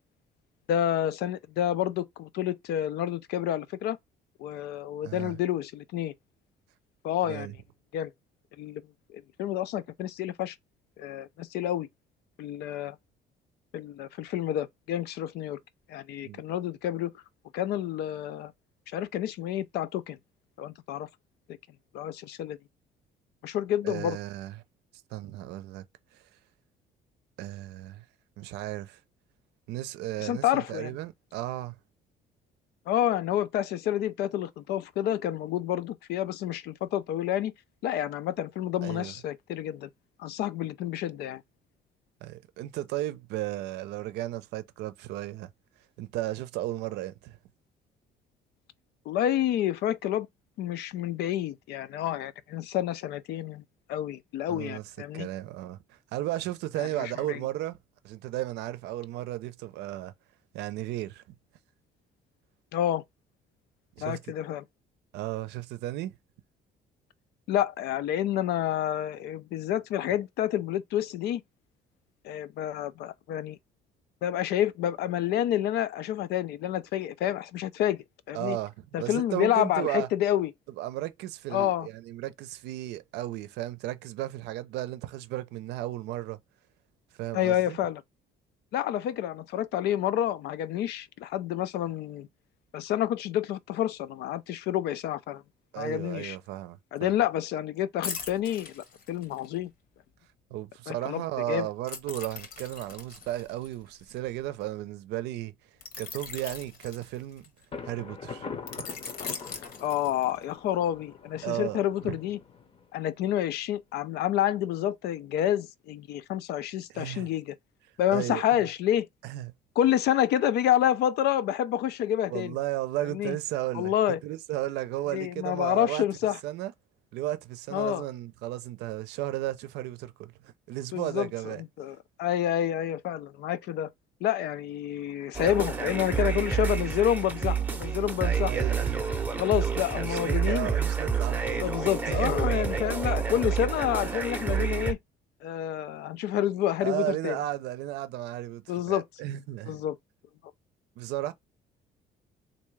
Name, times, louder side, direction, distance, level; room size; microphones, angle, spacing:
voice 1, 0.7-4.0 4.4-6.1 7.0-7.5 7.9-8.1 8.6-8.8 9.1-10.6 11.0-11.9 12.4-13.0 13.7-15.6 15.9-17.1 17.5-18.5 18.9-20.2 20.6-21.1 21.9-22.6 23.4-24.2 30.2-31.0 32.9-37.5 37.8-39.9 40.2-41.4 49.1-50.3 50.6-53.6 53.9-55.3 57.0-57.4 62.7-63.0 64.0-64.7 67.5-71.4 72.2-73.6 74.2-78.6 78.9-80.5 81.5-81.9 87.3-88.0 88.7-92.3 92.7-95.4 95.8-96.4 96.9-99.7 100.9-101.2 101.5-101.7 109.8-112.4 112.9-117.6 118.0-119.1 119.8-122.6 123.1-123.4 123.7-124.2 125.1-126.4 127.7-128.0 130.9-133.9 134.2-138.5 139.4-140.7 141.6-145.0 145.4-147.4 148.7-149.0 149.7-150.0, left 11 dB, 75° left, 0.5 m, -29 dB
voice 2, 5.0-5.4 7.3-7.5 16.2-16.4 23.8-24.6 25.1-25.8 26.1-26.2 27.4-28.0 28.4-29.0 29.7-31.7 38.8-39.1 42.2-45.5 46.0-47.4 54.5-54.8 55.1-57.8 58.0-60.1 60.5-61.2 64.0-64.2 65.1-66.2 78.3-80.1 80.8-86.4 87.2-87.8 95.7-97.2 100.5-105.5 106.0-107.5 107.8-108.5 111.4-112.2 116.9-117.3 118.1-118.4 119.2-119.5 122.3-123.9 124.2-126.0 126.4-126.7 127.1-131.6 138.5-139.3 140.0-141.7 142.1-142.6 143.3-143.5 146.8-149.8 151.0-151.3, right 15 dB, 85° right, 0.5 m, -34 dB
sound 1, 98.0-99.6 101.9-104.6 105.8-107.6 108.7-110.5 110.9-111.1, left 5 dB, 60° left, 1.1 m, -40 dB
Thunder, 107.7-113.4, left 5 dB, 35° left, 0.7 m, -43 dB
sound 2, 135.3-144.9, right 6 dB, 10° right, 0.7 m, -29 dB
3.5 x 2.6 x 3.1 m
cardioid pair, 110°, 17 cm